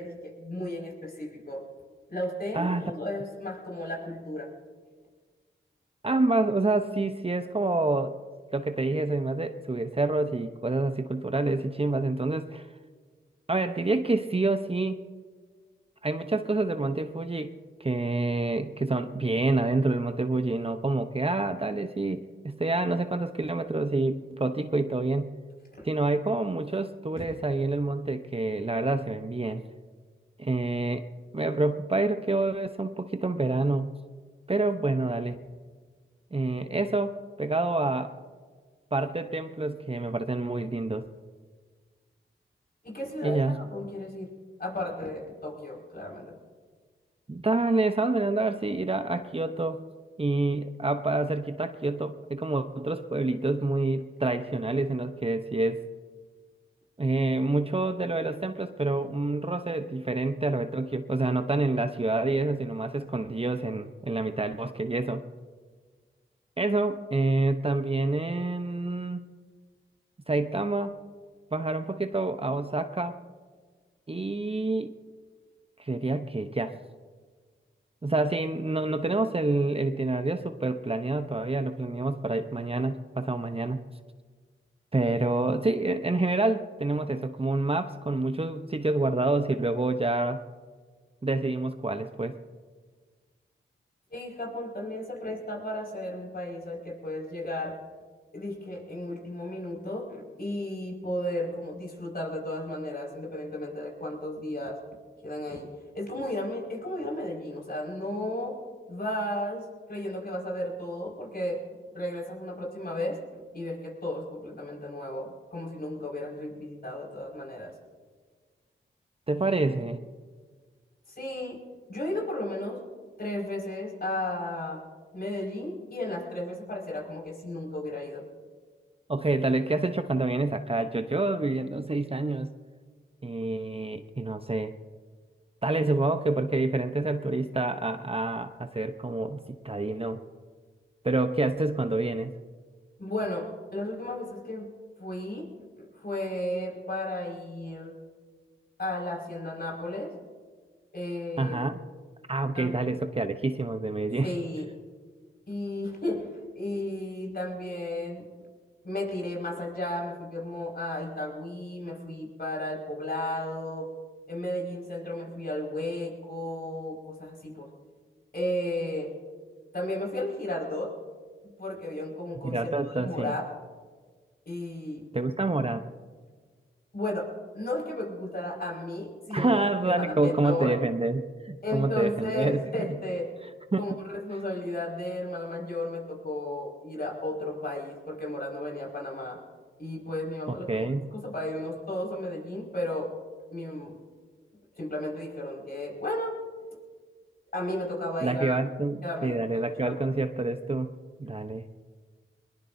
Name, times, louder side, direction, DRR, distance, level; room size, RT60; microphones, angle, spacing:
voice 1, 0.0-1.6 2.1-4.5 25.8-25.9 27.2-27.3 42.8-44.3 44.6-46.3 94.1-97.8 98.3-104.8 105.2-105.7 106.0-108.6 108.9-111.6 111.9-117.7 121.1-121.6 121.9-122.8 123.2-124.8 125.1-128.2 143.0-144.7 145.0-145.5 145.8-147.9 148.8-150.1 150.9-151.7 152.6-152.8 154.2-154.7 155.5-158.2 158.8-163.9 164.3-167.7 168.3-169.1 169.7-170.9 171.6-172.6 172.8-173.5 174.5-175.1 176.9-180.8 181.6-183.4 183.8-189.4 189.8-193.1 193.5-193.9 194.8-196.4 197.5-198.6 199.0-200.0, left 1 dB, 50° left, -1 dB, 5.4 m, -34 dB
voice 2, 6.0-8.1 8.5-12.7 13.5-15.0 16.0-17.5 17.8-25.3 25.8-29.6 30.4-31.0 31.3-33.9 34.5-35.4 36.3-38.1 38.9-41.1 43.2-43.6 47.3-49.8 50.2-55.8 57.0-65.2 66.6-69.3 70.3-70.9 71.5-73.2 74.1-74.9 75.8-76.8 78.0-83.8 84.9-90.4 91.2-92.3 119.3-120.0 129.1-132.5 133.2-134.7 135.6-140.2 141.0-142.3 151.4-151.8 152.3-154.3 172.4-173.3 175.1-175.9 179.3-182.6 182.9-183.0 183.7-184.0 190.7-191.1 198.2-200.9 201.2-201.6, right 2 dB, 30° right, 8 dB, 0.8 m, -27 dB
21.5 x 21.5 x 2.7 m, 1.5 s
cardioid pair, 40°, 21 cm